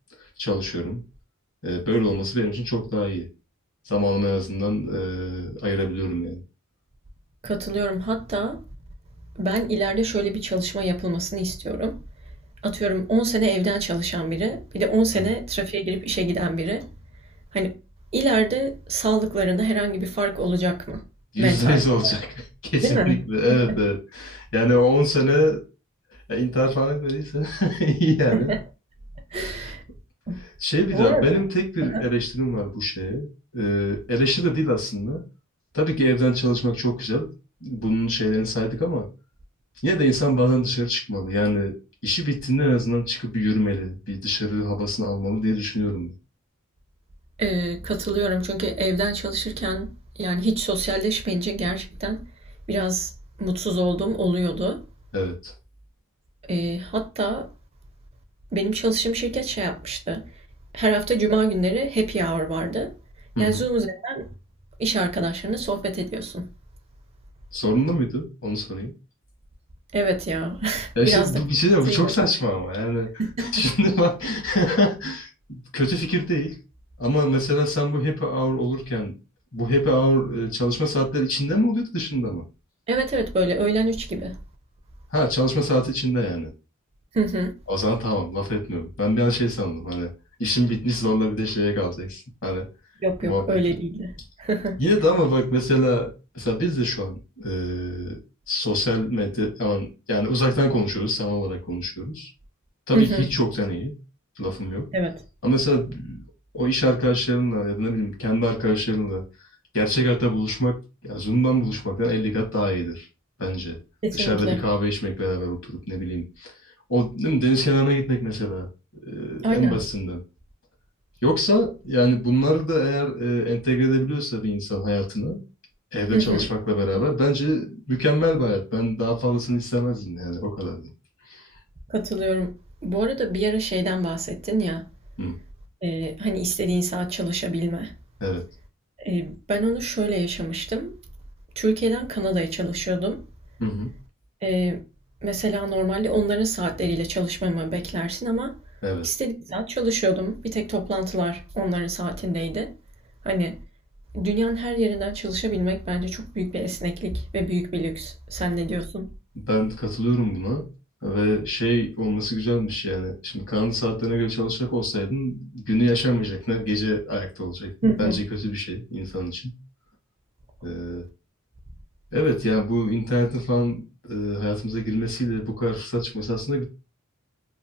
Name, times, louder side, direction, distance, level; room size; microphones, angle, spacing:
voice 1, 0.4-1.0 1.6-3.3 3.8-6.4 15.1-15.2 21.3-22.3 22.6-25.6 26.3-28.5 29.3-29.7 30.6-33.3 33.5-35.2 35.7-37.3 37.6-39.1 39.8-41.7 42.0-46.1 55.1-55.5 63.4-63.6 67.5-68.9 71.0-73.1 73.4-76.6 77.0-79.1 79.5-82.4 85.1-86.5 87.7-90.1 90.4-92.7 93.2-93.4 94.8-98.2 98.5-102.3 102.9-104.0 104.4-104.9 105.4-106.2 106.5-109.2 109.7-113.1 113.4-113.8 114.1-116.5 116.9-118.7 119.0-120.2 121.2-125.4 125.9-130.8 131.3-131.4 135.2-135.4 138.2-138.4 143.6-143.9 148.8-149.1 159.3-160.7 161.0-169.6 170.6-171.0 172.1-176.6, equal, 70° left, 1.2 m, -24 dB
voice 2, 7.4-8.6 9.4-12.0 12.6-16.9 17.5-17.7 18.1-21.0 21.4-22.1 22.8-23.2 23.5-23.8 28.3-28.6 29.3-29.8 30.3-30.4 30.8-31.3 31.9-32.0 47.4-49.9 50.2-52.2 52.7-53.1 53.4-54.8 56.5-57.5 58.5-60.2 60.7-62.9 63.4-64.3 64.8-66.5 69.9-71.4 71.9-72.1 73.2-73.7 82.9-84.4 87.1-87.5 93.0-94.8 102.9-103.3 104.9-105.2 114.0-114.6 119.4-119.8 126.1-126.5 131.9-132.5 132.8-134.8 135.8-137.9 139.0-140.9 141.6-143.2 144.4-144.8 145.2-148.6 149.0-152.7 153.2-153.6 154.1-159.1 167.8-168.2, right 2 dB, 30° right, 0.4 m, -25 dB
3.1 x 2.3 x 2.6 m
head